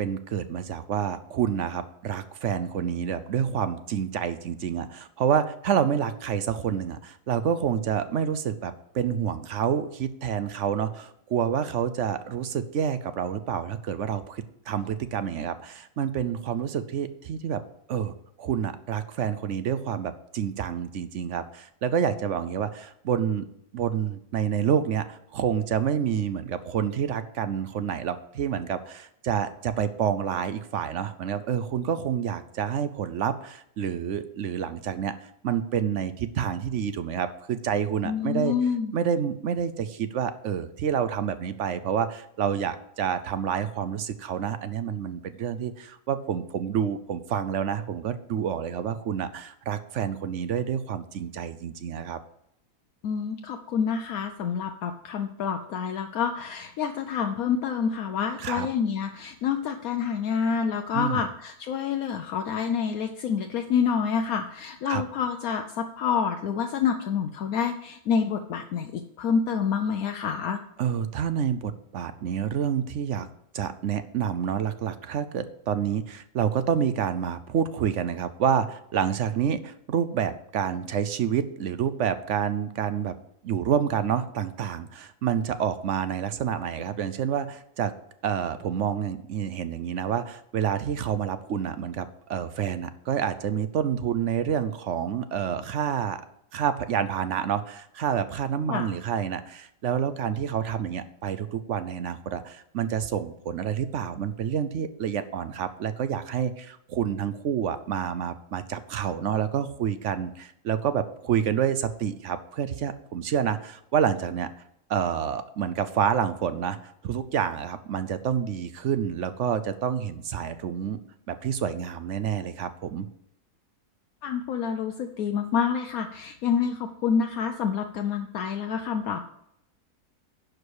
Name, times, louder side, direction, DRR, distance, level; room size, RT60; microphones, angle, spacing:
voice 1, 0.0-17.6 17.9-23.5 23.7-38.5 38.9-52.2 58.4-58.7 60.9-61.3 64.9-65.0 70.8-73.3 73.5-83.1 83.4-87.9 88.2-96.2 96.5-114.5 114.9-116.8 117.0-121.0 121.3-123.1, right 8 dB, 60° right, 12 dB, 0.9 m, -28 dB
voice 2, 38.0-38.9 53.0-70.6 98.7-98.9 124.2-129.3, left 7 dB, 75° left, 5 dB, 1.1 m, -28 dB
11.0 x 4.8 x 6.5 m, 0.75 s
omnidirectional pair, 1.6 m